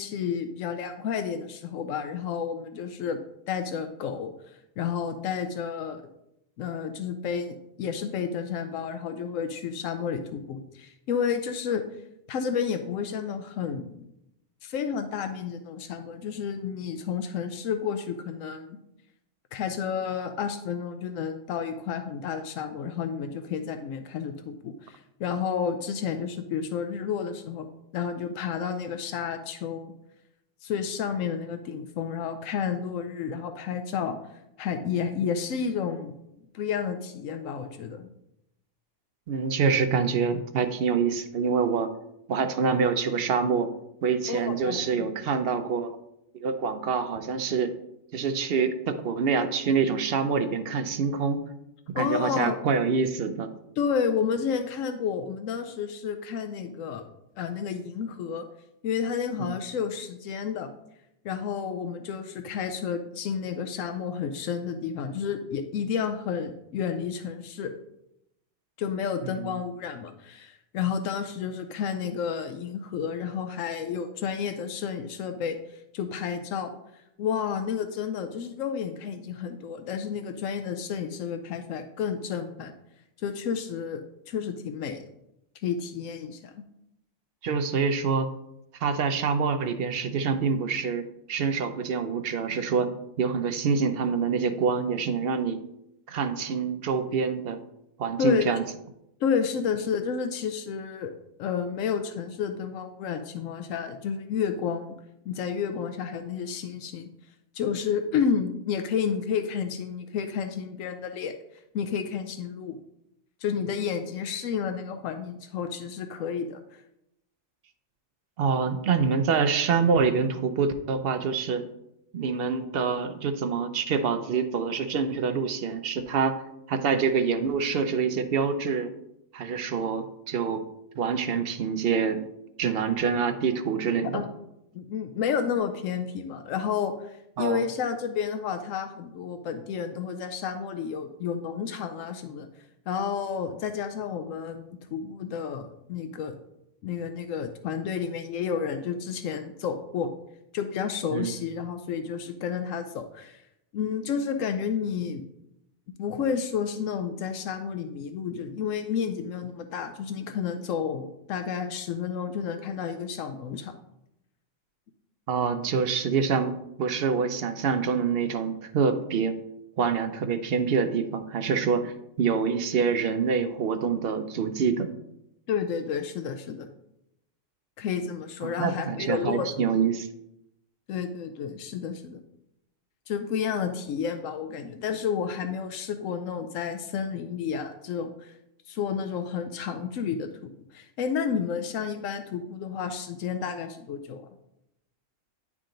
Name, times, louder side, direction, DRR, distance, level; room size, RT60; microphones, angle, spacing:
voice 1, 0.0-3.2 3.5-6.1 6.6-11.8 12.3-14.1 14.6-18.8 19.5-27.7 27.9-29.9 30.6-36.1 36.5-38.1 44.3-45.1 51.9-52.6 53.8-57.0 57.4-58.5 58.8-60.7 61.2-67.7 68.8-82.7 83.2-85.1 85.6-86.5 98.2-98.5 99.2-101.1 101.4-104.9 105.2-107.1 107.5-111.3 111.7-112.8 113.4-116.8 134.1-134.3 134.7-142.5 142.9-146.4 146.8-150.1 150.5-153.4 153.7-155.2 156.0-163.8 175.5-176.7 177.8-179.5 180.9-182.2 183.1-188.3 188.7-194.3, left 7 dB, 90° left, 7 dB, 1.0 m, -31 dB
voice 2, 39.3-41.9 42.3-43.7 44.0-46.0 46.3-47.7 48.1-51.4 52.0-53.5 59.4-59.5 69.2-69.5 87.4-88.3 88.8-92.9 93.2-95.6 96.1-97.6 98.0-98.6 118.4-121.6 122.1-126.4 126.7-128.9 129.3-130.6 131.0-132.3 132.6-134.2 137.4-137.6 151.1-151.3 165.3-169.3 169.8-174.9 178.4-180.1, right 5 dB, 60° right, 10 dB, 0.7 m, -26 dB
10.0 x 3.7 x 3.8 m, 0.82 s
omnidirectional pair, 1.3 m